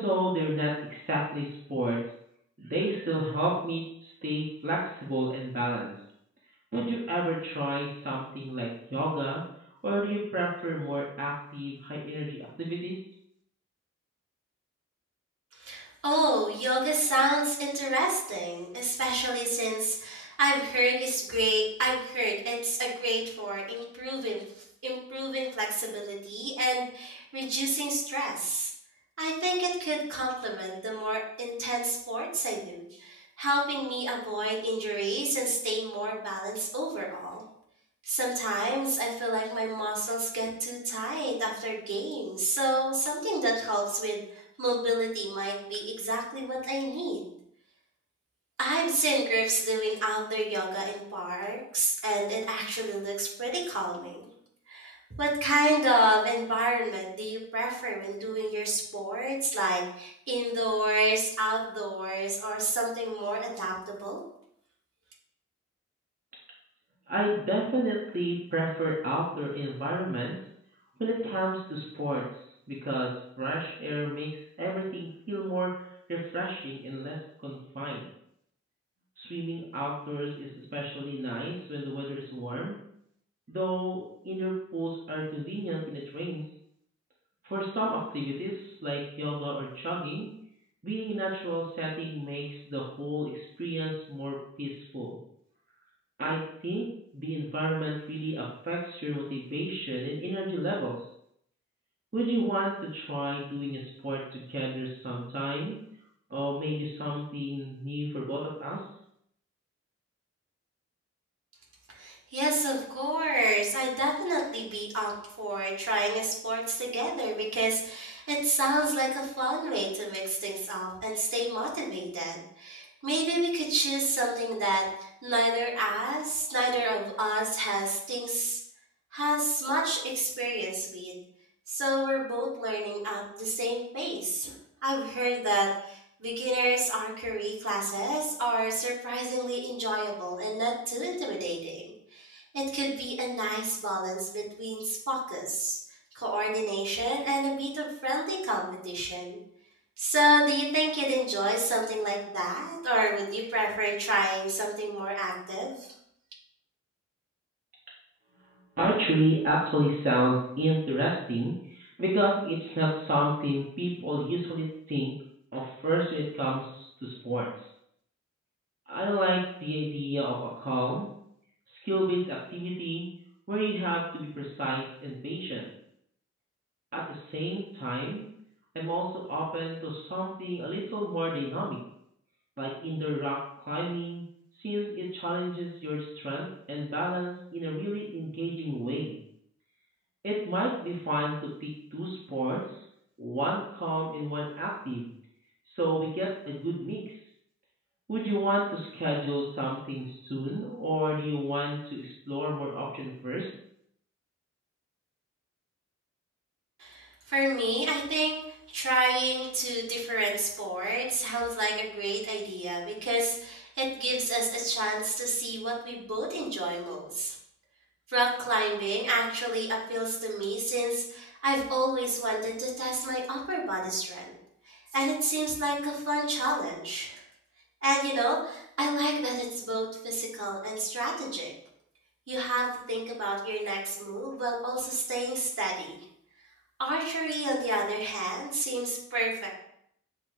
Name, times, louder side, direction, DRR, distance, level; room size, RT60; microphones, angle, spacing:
voice 1, 0.0-2.0 2.6-5.9 6.7-9.4 9.8-13.0 67.1-70.4 71.0-72.2 72.7-73.1 73.4-74.3 74.6-78.0 79.2-82.8 83.5-86.4 87.4-90.3 90.8-95.2 96.2-96.8 97.1-101.0 102.1-105.8 106.3-108.8 158.8-165.1 165.5-167.7 168.9-171.1 171.8-173.1 173.5-175.7 176.9-178.3 178.7-181.8 182.6-184.2 184.6-189.2 190.2-192.6 193.2-195.1 195.7-197.0 198.1-203.5, right 1 dB, 40° right, -3 dB, 0.7 m, -31 dB
voice 2, 15.6-24.4 24.8-28.7 29.2-37.4 38.0-47.3 48.6-54.3 54.7-64.2 112.0-115.1 115.4-128.6 129.1-131.2 131.7-134.5 134.8-141.8 142.1-145.8 146.1-149.4 150.0-155.9 206.8-217.3 218.1-224.3 224.6-227.2 227.8-231.5 232.3-236.0 236.8-239.5, right 1 dB, 85° right, -3 dB, 1.5 m, -29 dB
7.3 x 2.6 x 2.6 m, 0.69 s
head